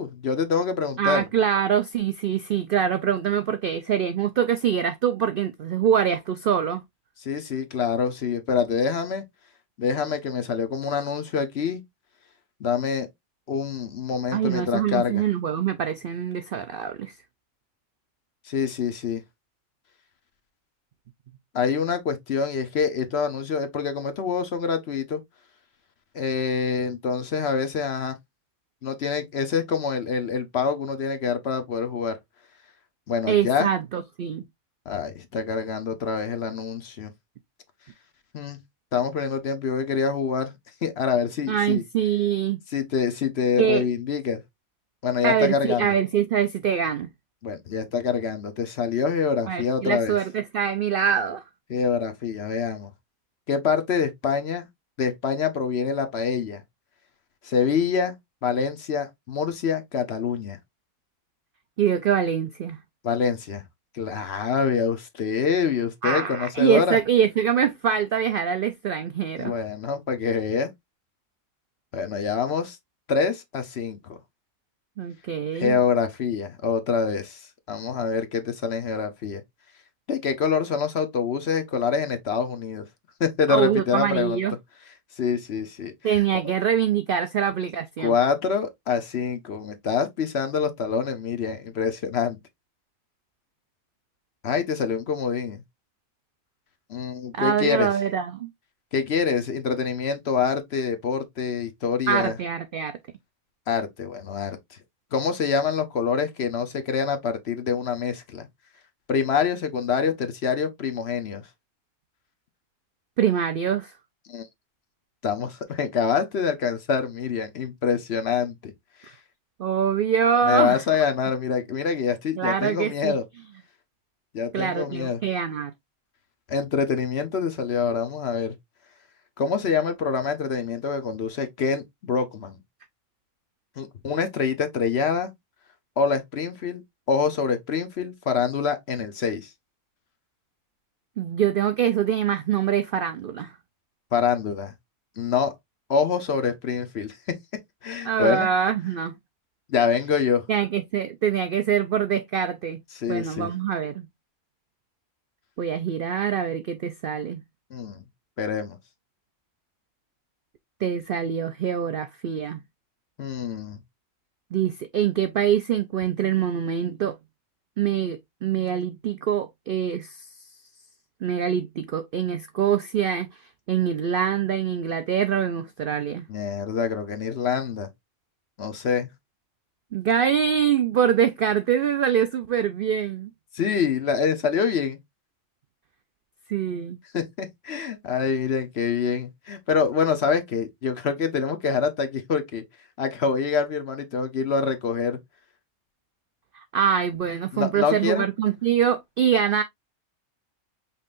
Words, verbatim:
Yo te tengo que Ah, preguntar. claro, sí, sí, sí, claro, pregúntame por qué. Sería injusto que siguieras tú, porque entonces jugarías tú solo. Sí, sí, claro, sí. Espérate, déjame, déjame que me salió como un anuncio aquí. Dame un momento Ay, no, esos mientras anuncios en carga. los juegos me parecen desagradables. Sí, sí, sí. Hay una cuestión y es que estos anuncios, es porque como estos juegos son gratuitos, eh, entonces a veces, ajá, no tiene, ese es como el, el, el pago que uno tiene que dar para poder jugar. Bueno, ya, Exacto, sí. ahí está cargando otra vez el anuncio. Mm, Estamos perdiendo tiempo, yo que quería jugar. Ahora a ver si, Ay, si, sí. si te, si te Que, reivindicas. Bueno, ya a está ver si, a cargando. ver si esta vez sí te gano. Bueno, ya está cargando. Te salió A ver geografía si otra la vez. suerte está de mi lado. Geografía, veamos. ¿Qué parte de España, de España proviene la paella? Sevilla, Valencia, Murcia, Cataluña. Y digo que Valencia. Valencia. Claro, vea usted, vea usted, Ah, y eso, conocedora. y eso que me falta viajar al extranjero. Bueno, para que vea. Bueno, ya vamos tres a cinco. Ok. Geografía, otra vez. Vamos a ver qué te sale en geografía. ¿De qué color son los autobuses escolares en Estados Unidos? Te Obvio repitió que la pregunta. amarillo. Sí, sí, sí. Tenía que reivindicarse la aplicación. Cuatro a cinco. Me estabas pisando los talones, Miriam. Impresionante. Ay, te salió un comodín. Mm, ¿qué A ver, a quieres? ver, a ver. ¿Qué quieres? Entretenimiento, arte, deporte, historia, Arte, arte, arte. arte. Bueno, arte. ¿Cómo se llaman los colores que no se crean a partir de una mezcla? Primarios, secundarios, terciarios, primogenios. Primarios. Mm, Estamos, me acabaste de alcanzar, Miriam. Impresionante. Me Obvio. vas a ganar. Mira, mira que ya estoy, ya Claro tengo que sí. miedo. Ya Claro, tengo tienes miedo. que ganar. Entretenimiento te salió ahora. Vamos a ver. ¿Cómo se llama el programa de entretenimiento que conduce Ken Brockman? Un- Una estrellita estrellada, Hola Springfield, Ojo sobre Springfield, Farándula en el seis. Yo tengo que eso tiene más nombre de farándula. Farándula. No, Ojo sobre Springfield. Bueno, Ah, no. ya vengo yo. Tenía que ser, tenía que ser por descarte. Sí, Bueno, sí. vamos a ver. Voy a girar a ver qué te sale. Mm, esperemos. Te salió geografía. Mm, Dice, ¿en qué país se encuentra el monumento me- megalítico? Es megalítico. ¿En Escocia, en Irlanda, en Inglaterra o en Australia? Mierda, creo que en Irlanda. No sé. Gay, por descarte se salió súper bien. Sí, la- eh, salió bien. Sí. Ay, miren, qué bien. Pero bueno, ¿sabes qué? Yo creo que tenemos que dejar hasta aquí porque acabó de llegar mi hermano y tengo que irlo a recoger. Ay, bueno, fue un No, no placer quiero. jugar contigo y ganar.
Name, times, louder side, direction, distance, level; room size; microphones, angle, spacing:
voice 1, 0.0-1.3 7.2-9.2 9.8-11.8 12.6-13.1 13.5-15.2 18.5-19.2 21.5-25.2 26.1-28.2 28.8-32.2 33.1-33.7 34.9-37.1 38.3-38.6 38.9-40.5 40.8-41.8 42.7-44.4 45.0-45.9 47.4-50.2 51.7-52.9 53.5-54.7 55.0-56.6 57.4-58.1 58.4-60.6 63.0-63.6 63.9-67.0 69.4-70.7 71.9-72.8 73.1-74.2 75.6-79.4 80.1-82.8 83.2-84.4 85.2-85.9 88.0-92.4 94.4-95.6 96.9-97.9 98.9-102.3 103.7-104.8 105.1-108.4 109.1-111.4 114.3-114.5 115.2-118.7 119.0-119.1 120.4-123.2 124.3-125.2 126.5-128.5 129.4-132.6 133.8-135.3 136.0-139.5 144.1-144.7 145.2-145.5 145.9-147.4 147.8-148.5 149.7-150.5 152.9-153.5 157.7-158.0 158.4-158.8 163.2-163.8 176.3-177.9 178.6-179.1 183.5-185.0 187.1-192.6 193.0-195.2 197.5-198.2, left 6 dB, 55° left, 0.9 m, -25 dB
voice 2, 1.0-6.8 14.3-17.1 33.3-34.5 41.5-42.6 43.6-43.8 45.2-47.1 49.5-51.4 61.8-62.8 66.0-69.5 75.0-75.8 83.5-84.5 86.0-88.2 97.3-98.5 102.1-103.0 113.2-113.9 119.6-120.8 122.4-123.2 124.5-125.7 141.2-143.5 148.0-149.2 150.5-152.8 153.1-154.1 155.6-157.4 160.8-162.6 164.5-167.1 167.8-170.3 171.2-173.3 173.7-176.3 179.9-183.3 186.5-187.0 196.5-199.6, right 8 dB, 75° right, 0.5 m, -24 dB
5.6 x 3.5 x 2.5 m
omnidirectional pair, 1.5 m